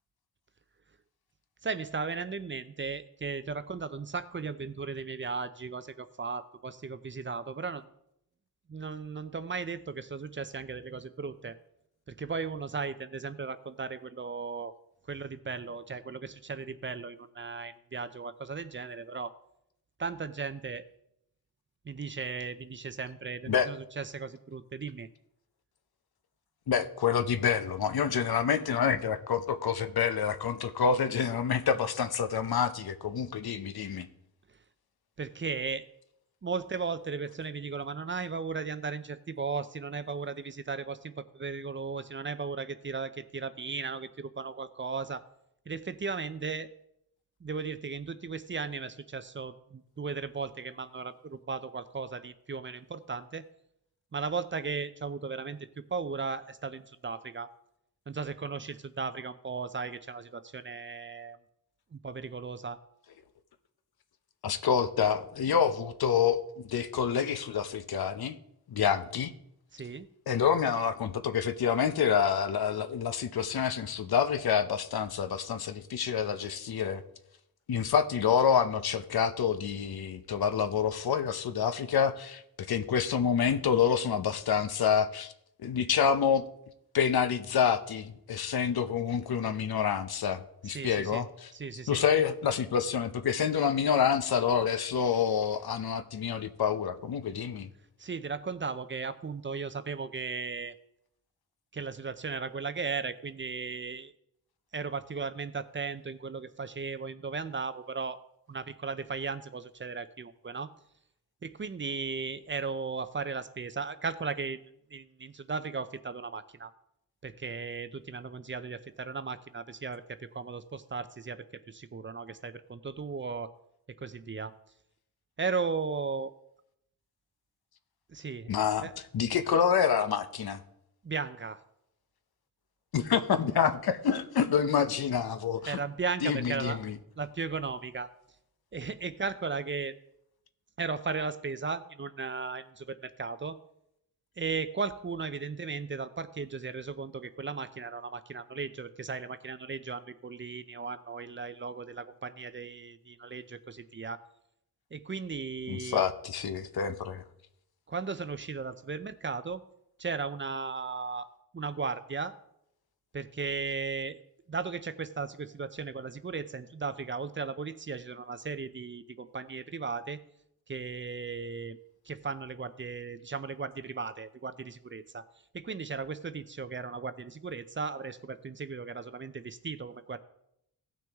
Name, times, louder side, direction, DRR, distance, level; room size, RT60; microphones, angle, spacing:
voice 1, 1.6-7.8 8.7-11.6 12.2-14.7 15.1-19.3 20.0-20.8 21.9-25.1 35.2-35.8 36.4-45.2 45.7-46.7 47.4-53.5 54.1-55.6 55.9-57.5 58.1-61.4 61.9-62.8 69.7-70.1 76.2-76.3 90.7-91.2 91.5-92.0 98.0-100.7 101.7-104.1 104.7-108.2 108.5-110.7 111.4-114.6 114.9-116.7 117.2-123.5 124.0-124.5 125.4-126.3 128.1-128.9 131.0-131.6 135.7-136.8 137.2-138.1 138.7-139.9 140.8-143.6 144.4-154.2 154.9-156.0 157.9-159.6 160.0-161.3 161.5-162.3 163.1-164.2 164.5-170.2 170.7-171.8 172.1-175.3 175.5-180.2, right 5 dB, 30° right, 13 dB, 0.5 m, -36 dB
voice 2, 26.7-34.1 64.4-68.4 68.7-69.3 70.3-77.0 77.7-82.4 82.7-85.3 85.6-86.4 86.9-91.5 91.9-97.7 128.5-128.9 129.1-130.6 132.9-135.8 136.2-137.0 155.7-157.2, left 7 dB, 75° left, 11 dB, 0.7 m, -27 dB
16.0 x 6.2 x 3.5 m, 0.77 s
wide cardioid pair, 90°, 37 cm